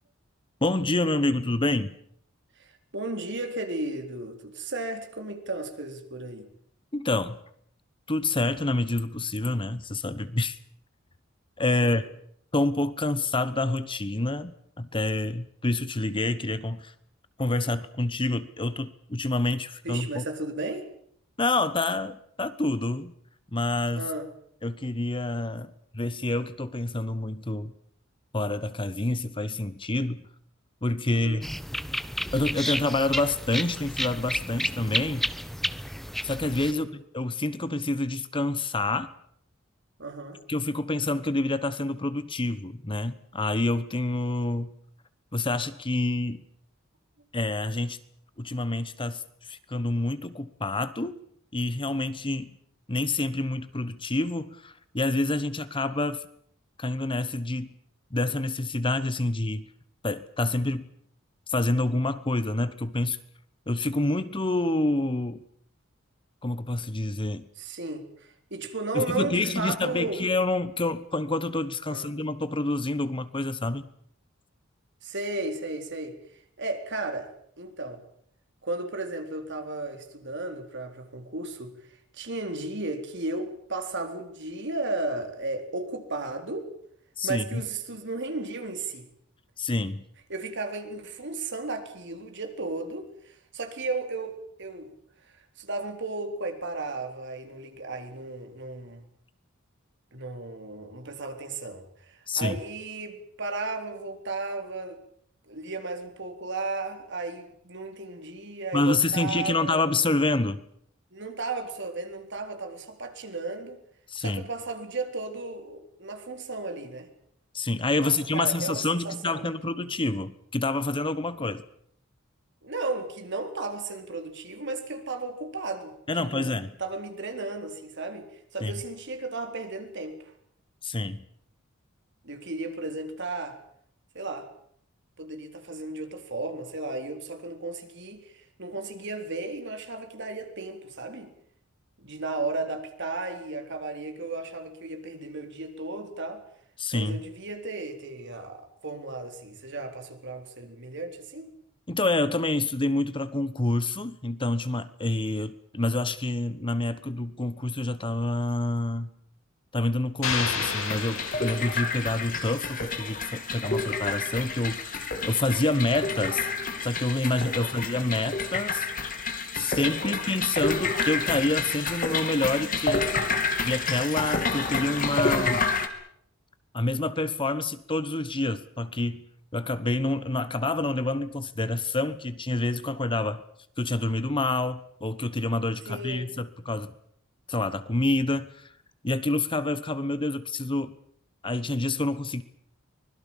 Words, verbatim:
Bom dia, meu amigo, tudo bem? Bom dia, querido. Tudo certo? Como é que estão as coisas por aí? Então, tudo certo na medida do possível, né? Você sabe. É, tô um pouco cansado da rotina, até por isso eu te liguei, queria con- conversar contigo. Eu tô ultimamente ficando Vixe, um mas tá pouco. tudo bem? Não, tá, tá tudo, mas Ah, eu queria ver se eu que tô pensando muito fora da casinha, se faz sentido, porque uhum. eu, tô- eu tenho trabalhado bastante, tenho estudado bastante também. Só que às vezes eu, eu sinto que eu preciso descansar, Aham. que eu fico pensando que eu deveria estar sendo produtivo, né? Aí eu tenho. Você acha que é, a gente ultimamente está ficando muito ocupado e realmente nem sempre muito produtivo, e às vezes a gente acaba caindo nessa de dessa necessidade assim de estar sempre fazendo alguma coisa, né? Porque eu penso, eu fico muito, como que eu posso dizer? Sim. E tipo, Eu não, fico não de triste de saber que fato. eu não, que eu, enquanto eu tô descansando, eu Ah, não tô produzindo alguma coisa, sabe? sei, sei, sei. É, cara, então. Quando, por exemplo, eu tava estudando para concurso, tinha dia que eu passava o dia é, ocupado, mas que os Sim, estudos não rendiam em si. sim, Eu ficava em função daquilo o dia todo. Só que eu, eu, eu estudava um pouco, aí parava, aí não liga, aí não, não, não, não prestava atenção. sim, Aí parava, voltava, lia mais um pouco lá, aí não entendia, aí mas você sentia que não estava voltava. absorvendo? Não estava absorvendo, não estava, tava só patinando. Só que eu Sim, passava o dia todo na função ali, né? sim. Aí você Nossa, tinha uma cara, aquela sensação de que estava sendo sensação. produtivo, que estava fazendo alguma coisa. Não, que não estava sendo produtivo, mas que eu estava ocupado. É, não, pois Tipo, é. tava me drenando, assim, sabe? Só, eu Sim, sentia que eu tava perdendo tempo. sim, Eu queria, por exemplo, tá, sei lá, poderia estar fazendo de outra forma, sei lá, e eu, só que eu não consegui, não conseguia ver e não achava que daria tempo, sabe? De na hora adaptar e acabaria que eu achava que eu ia perder meu dia todo e tal. Mas eu sim. devia ter, ter ah, formulado assim. Você já passou por algo semelhante assim? Então, é, eu também estudei muito para concurso, então tinha uma, é, eu- mas eu acho que na minha época do concurso eu já estava tava ainda no começo, assim, mas eu, eu lembro de pegar do TOEFL, que eu tive que fe- pegar uma preparação, que eu, eu fazia metas, só que eu, imagi- eu fazia metas sempre pensando que eu estaria sempre no meu melhor e que, e aquela, que eu teria uma, a mesma performance todos os dias, só que eu acabei não, não acabava não levando em consideração que tinha vezes que eu acordava que eu tinha dormido mal, ou que eu teria uma dor de cabeça Sim. por causa, sei lá, da comida. E aquilo ficava, eu ficava, meu Deus, eu preciso. Aí tinha dias que eu não conseguia.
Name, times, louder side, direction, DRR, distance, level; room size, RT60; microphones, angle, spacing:
voice 1, 0.6-1.9 6.9-7.4 8.1-10.6 11.6-12.1 12.5-16.9 17.4-20.2 21.4-23.1 23.5-24.1 24.6-27.7 28.3-30.3 30.8-31.4 32.3-35.3 36.2-36.9 37.1-39.1 40.5-44.7 45.3-46.4 47.3-48.0 48.4-51.2 51.5-52.5 52.9-56.2 56.8-57.7 58.1-59.6 60.0-60.8 61.5-63.2 63.7-65.4 66.4-67.5 68.9-73.9 87.2-87.6 89.6-90.0 102.3-102.6 108.7-110.6 114.1-114.5 117.5-121.6 126.1-126.7 128.6-128.7 130.8-131.3 146.8-147.2 151.9-159.1 159.7-166.5 166.8-168.9 169.5-173.1 173.6-175.7 176.7-179.2 179.5-183.4 183.8-186.9 187.5-188.7 189.0-190.9 191.4-192.4, left 2 dB, 25° left, 14 dB, 1.1 m, -27 dB
voice 2, 2.6-6.5 11.8-12.0 19.8-20.9 24.0-24.3 31.1-31.4 36.7-36.9 40.0-40.4 67.6-70.2 71.9-72.1 75.0-76.2 76.6-77.3 77.6-78.0 78.6-81.7 82.1-86.7 87.2-89.1 90.3-94.9 95.2-99.1 100.1-105.0 105.5-109.8 111.1-113.8 114.2-117.1 118.0-119.9 122.6-126.5 126.8-128.3 128.5-130.2 132.2-133.6 134.1-134.5 135.2-141.3 142.0-146.4 146.9-151.5 167.5-167.7 170.0-170.2 185.9-186.3, right 2 dB, 60° right, 6 dB, 4.0 m, -34 dB
sound 1, 31.4-36.7, equal, ahead, 1.0 m, -31 dB
sound 2, 160.2-162.4, left 6 dB, 85° left, 5.9 m, -31 dB
sound 3, 160.6-175.9, left 4 dB, 40° left, 2.9 m, -29 dB
25.0 x 21.0 x 7.4 m, 0.67 s
head